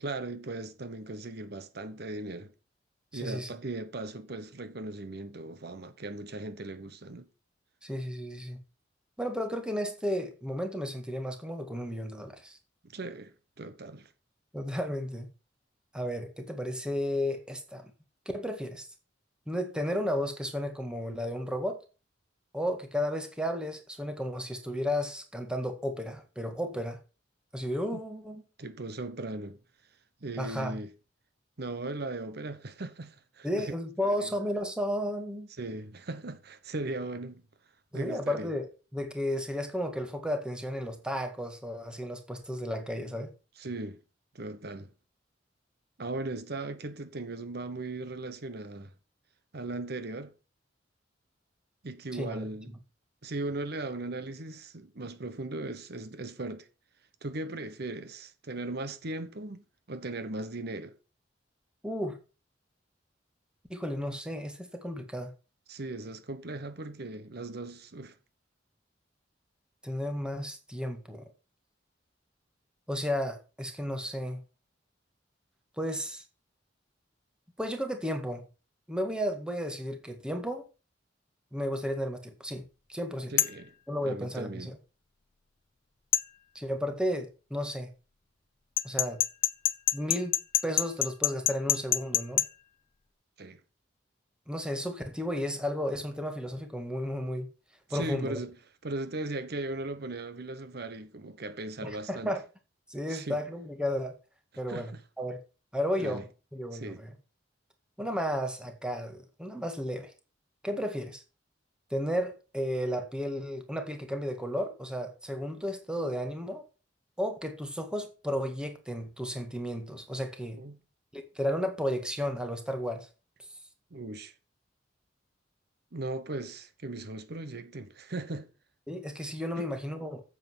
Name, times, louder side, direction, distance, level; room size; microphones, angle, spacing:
voice 1, 0.0-2.5 3.1-7.3 12.8-14.1 28.6-29.6 30.2-30.9 31.6-33.7 34.0-34.3 35.6-37.4 37.9-38.5 43.6-44.0 44.3-44.9 46.0-48.9 49.5-50.3 51.8-52.7 53.2-56.7 57.2-61.0 65.7-68.2 83.3-83.7 84.0-84.7 93.4-93.6 97.9-98.6 98.8-102.3 103.1-103.4 104.7-105.0 106.0-106.2 106.7-107.1 120.6-120.8 123.9-124.3 125.9-128.5 129.5-129.6, right 2 dB, 60° right, 1.0 m, -38 dB
voice 2, 3.1-3.6 7.8-8.6 9.2-12.6 14.5-15.3 15.9-17.9 18.3-18.9 19.5-21.8 22.5-27.0 27.5-28.4 30.4-30.8 33.4-35.5 37.9-38.7 38.9-43.3 52.1-52.5 61.8-62.2 63.7-65.3 69.8-71.2 72.9-74.4 75.8-76.2 77.6-78.4 78.9-80.6 81.5-83.3 83.9-84.8 86.6-87.9 88.8-89.2 89.9-90.4 90.6-92.4 94.5-97.5 97.9-98.4 101.8-102.4 102.9-104.2 104.6-105.4 105.7-106.2 106.5-107.1 108.0-110.1 110.6-111.2 111.9-116.6 117.2-120.6 121.1-123.1 128.9-130.2, equal, 5° right, 1.8 m, -33 dB
sound 1, 83.4-83.6 86.1-86.3 88.8-92.5, left 12 dB, 55° left, 0.8 m, -26 dB
9.1 x 7.7 x 6.2 m
head